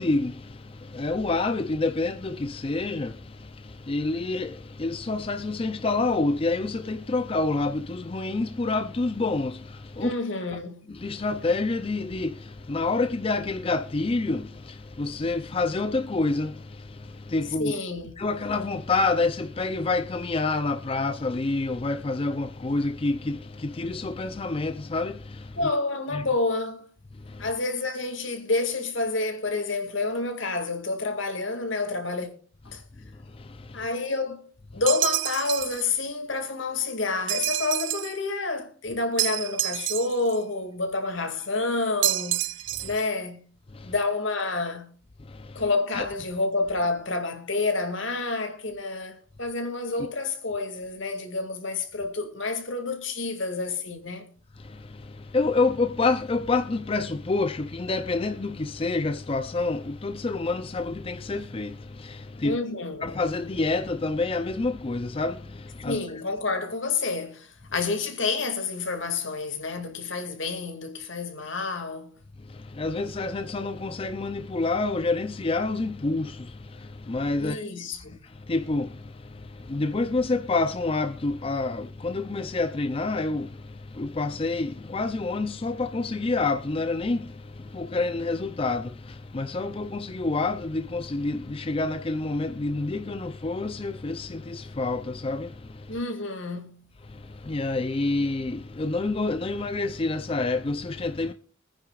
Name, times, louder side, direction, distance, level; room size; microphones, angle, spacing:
voice 1, 0.0-10.1 10.9-17.7 18.2-25.7 26.1-26.2 27.1-27.5 33.0-33.9 42.8-42.9 43.7-43.9 45.2-45.6 45.9-46.1 50.0-50.1 54.6-62.6 63.0-66.0 72.4-77.6 78.2-96.0 97.1-101.3, left 3 dB, 25° left, 0.4 m, -28 dB
voice 2, 10.0-10.9 17.6-18.1 25.6-26.9 27.4-32.3 32.6-32.8 33.7-43.5 43.8-44.9 45.6-54.3 62.4-63.0 65.8-72.2 77.4-78.2 95.9-96.9, left 3 dB, 70° left, 2.2 m, -29 dB
sound 1, 34.9-35.8 37.3-38.2 39.2-40.4 42.0-43.0, right 15 dB, 65° right, 0.6 m, -28 dB
24.5 x 9.8 x 2.4 m
head